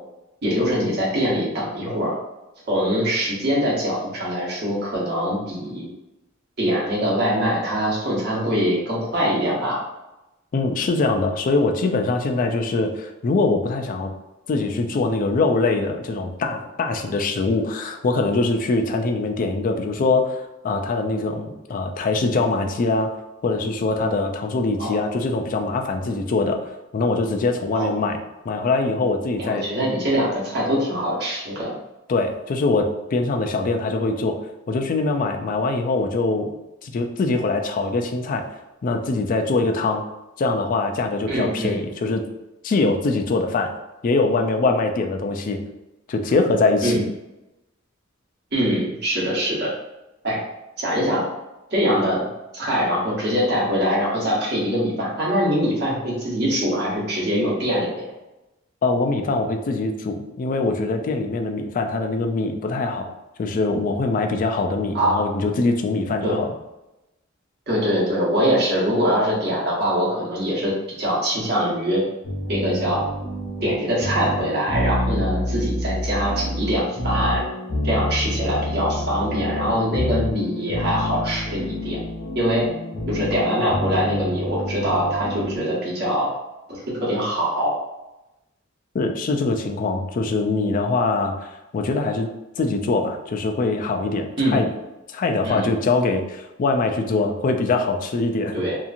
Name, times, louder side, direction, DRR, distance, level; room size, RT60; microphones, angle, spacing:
voice 1, 0.4-2.1 2.7-5.9 6.6-9.8 24.8-25.0 27.7-27.9 29.4-31.7 41.3-41.8 46.8-47.1 48.5-49.7 50.2-50.4 50.8-51.3 51.7-52.3 52.5-58.0 64.9-65.2 66.2-66.4 67.7-70.7 71.0-72.0 72.5-73.0 73.6-77.4 77.8-82.0 82.3-82.7 83.1-86.3 86.7-87.7 94.4-94.6 95.4-95.7 98.5-98.8, equal, 55° right, -5 dB, 1.0 m, -23 dB
voice 2, 10.5-14.1 14.5-23.1 23.4-26.6 26.9-28.2 28.5-29.6 32.1-34.4 34.7-36.5 36.8-38.5 38.8-40.0 40.4-42.2 42.6-43.7 44.0-45.6 46.1-47.0 58.8-63.1 63.4-66.5 88.9-91.4 91.7-92.3 92.6-94.7 95.1-98.5, left 3 dB, 40° left, 5 dB, 0.3 m, -23 dB
sound 1, 72.2-85.6, left 1 dB, 60° left, 0.9 m, -28 dB
2.8 x 2.4 x 2.5 m, 0.97 s
head